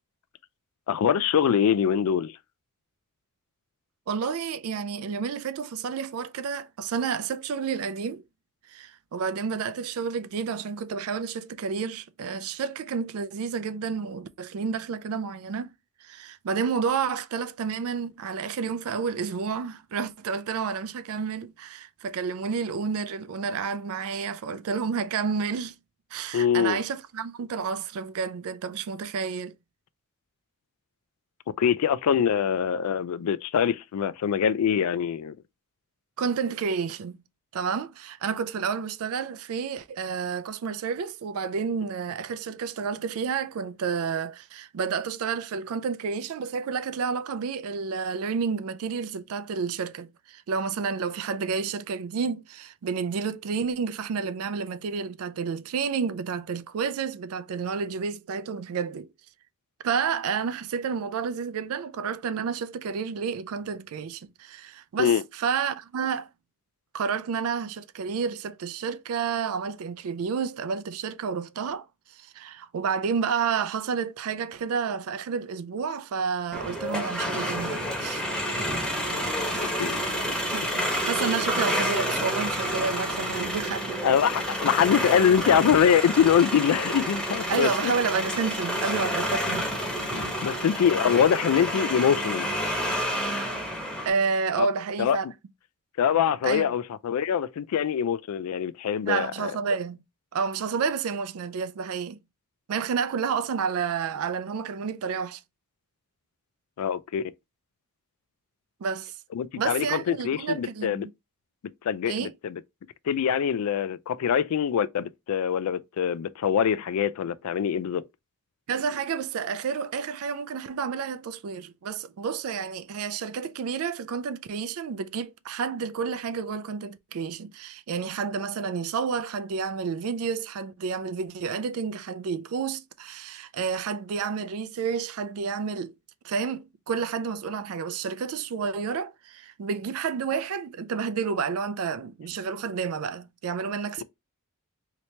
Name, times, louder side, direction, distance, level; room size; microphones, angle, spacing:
voice 1, 0.9-2.4 26.3-26.8 31.6-35.4 65.0-65.2 79.8-80.0 84.0-87.9 90.1-92.5 94.6-94.7 95.0-95.3 96.0-99.3 106.8-107.3 109.3-111.1 111.8-112.6 113.1-118.0 144.0-144.1, left 8 dB, 75° left, 0.3 m, -24 dB
voice 2, 4.1-8.2 8.7-15.7 16.0-25.7 26.1-29.5 36.2-37.2 37.5-59.1 59.8-66.3 66.9-71.9 72.1-78.2 79.4-79.7 80.5-84.0 87.5-89.7 94.0-95.3 96.4-96.7 99.1-100.0 100.3-102.2 102.7-105.4 108.8-109.1 109.6-111.1 112.1-112.3 118.7-135.9 136.2-144.0, right 6 dB, 70° right, 0.4 m, -30 dB
sound 1, 76.5-94.1, equal, 5° left, 0.9 m, -29 dB
sound 2, 81.8-94.1, left 2 dB, 45° right, 1.1 m, -54 dB
2.9 x 2.8 x 3.2 m
head